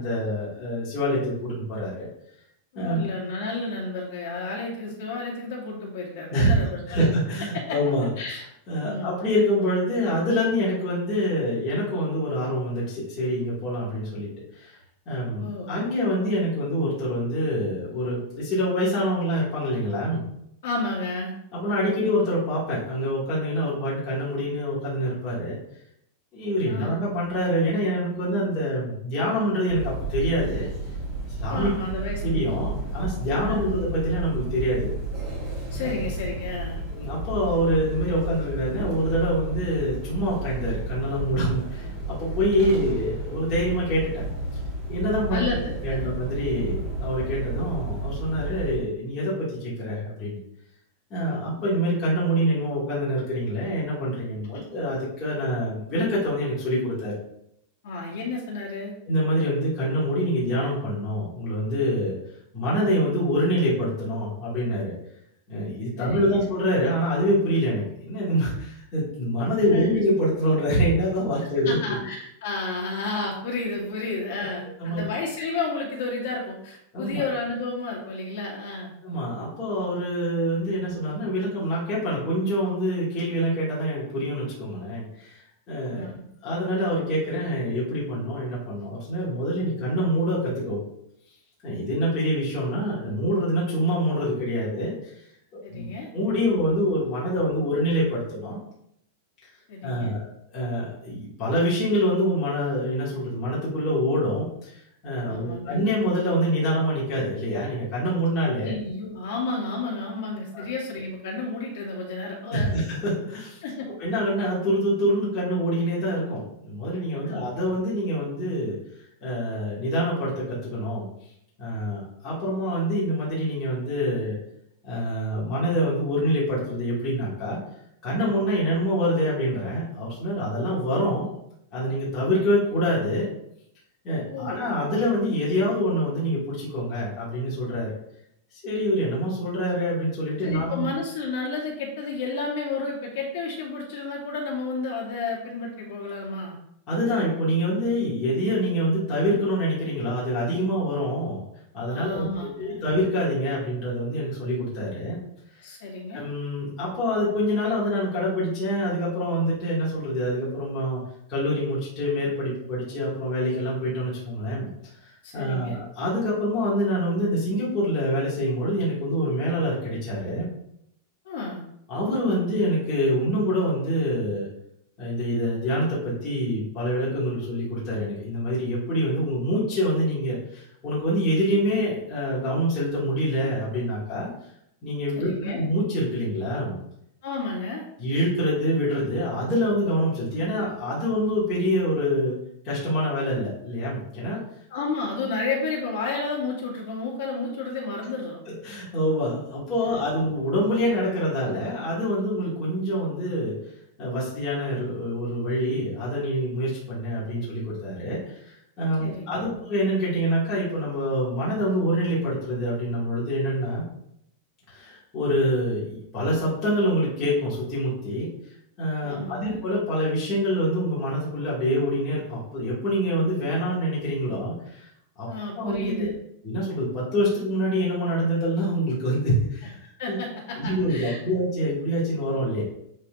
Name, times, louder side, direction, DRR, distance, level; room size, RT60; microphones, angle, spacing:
voice 1, 0.0-2.1 2.8-3.0 6.3-6.6 6.9-8.1 8.7-14.3 14.5-14.8 15.1-20.3 21.5-25.6 26.3-30.7 31.4-31.7 32.2-34.9 35.8-36.0 36.9-44.2 44.9-45.4 45.8-50.4 51.1-57.2 59.1-62.2 62.5-64.9 65.5-71.8 74.8-75.0 76.9-77.3 79.0-85.4 85.7-86.1 86.4-90.8 91.6-94.9 95.7-95.9 96.1-98.6 99.8-104.7 105.0-108.7 110.5-110.6 112.5-113.6 114.0-118.8 119.2-121.1 121.6-124.4 124.8-127.6 128.0-131.3 131.7-133.3 134.0-137.9 138.6-140.8 146.9-151.4 151.7-152.3 152.6-155.2 156.1-161.0 161.3-164.7 165.3-170.5 171.9-174.5 175.0-184.3 184.8-186.8 188.0-192.4 192.6-194.4 198.5-203.6 204.0-213.8 214.7-218.3 218.8-224.9 225.2-225.3 225.6-226.1 226.4-229.7 230.1-230.2 230.6-232.6, equal, 25° left, -8 dB, 2.1 m, -26 dB
voice 2, 2.7-7.1 7.7-7.8 8.2-8.4 8.8-9.2 15.4-15.7 20.6-21.3 26.6-27.0 28.2-28.5 31.5-32.3 33.4-33.8 35.7-36.8 42.5-42.9 45.3-46.1 54.5-54.7 57.8-58.9 66.0-66.5 69.7-69.9 71.7-78.9 85.9-86.2 95.6-96.1 99.7-100.1 105.2-105.9 108.6-112.7 113.6-113.9 117.2-117.4 134.3-134.6 140.4-146.6 151.9-152.9 155.6-156.2 165.2-165.8 171.2-171.6 185.1-185.6 187.2-187.8 194.7-198.4 199.9-200.0 209.0-209.5 219.0-219.6 225.3-226.1 230.0-231.2, left 3 dB, 55° left, -3 dB, 2.1 m, -31 dB
sound 1, 29.7-48.8, right 2 dB, 25° right, 2.3 m, -32 dB
9.9 x 4.1 x 2.5 m, 0.75 s
supercardioid pair, 180°, 0 cm